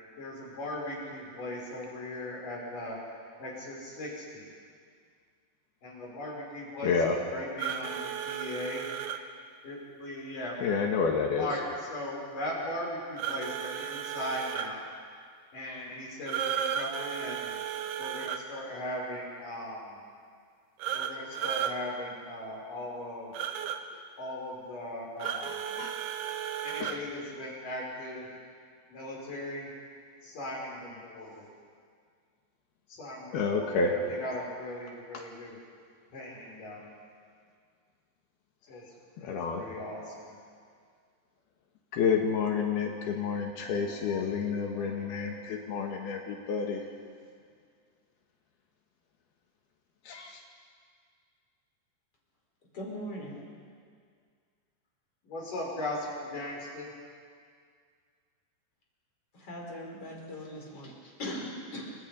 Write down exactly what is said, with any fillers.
There's a barbecue place over here at uh, exit sixty, and the barbecue place Yeah. is right beyond the P A. It, we, yeah. Yeah, I know where that All is. right. So that barbecue place, they're inside now, and he said he's gonna come in and we're gonna start having um we're gonna start having uh all of all of the um anybody that's been active military sign the bill, sign the Oh, bill. okay. They got a really really good painting done. It's Right it's on. pretty awesome. Good morning, Nick. Good morning, Tracy, Alina, Rainy Man. Good morning, everybody. Good morning. What's up, Gospel Gangster? How's everybody doing this morning?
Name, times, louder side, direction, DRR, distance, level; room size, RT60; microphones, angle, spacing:
voice 1, 0.2-3.0 3.4-4.5 5.8-6.9 7.3-8.9 9.6-10.6 11.4-11.6 11.9-14.9 15.5-17.5 18.0-20.0 20.9-23.3 24.2-25.6 26.6-28.3 28.9-29.7 30.2-31.4 32.9-35.6 36.1-36.9 38.7-38.8 39.3-40.3 43.6-45.0 55.2-56.9, left 1 dB, 55° left, -3 dB, 7.4 m, -38 dB
voice 2, 6.8-7.2 10.6-11.5 23.9-24.0 25.2-26.0 26.5-27.0 33.3-33.9 38.7-38.8 39.2-39.7 41.9-46.9 50.1-50.4, left 5 dB, 75° left, 1 dB, 3.5 m, -30 dB
sound 1, 7.6-9.2 13.2-14.7 16.3-18.4 20.8-21.8 23.3-23.8 25.2-27.0, right 9 dB, 85° right, 3.1 m, -34 dB
voice 3, 52.7-53.4 59.3-61.8, left 1 dB, 35° left, -2 dB, 5.8 m, -40 dB
29.5 x 26.5 x 5.3 m, 2.1 s
omnidirectional pair, 4.6 m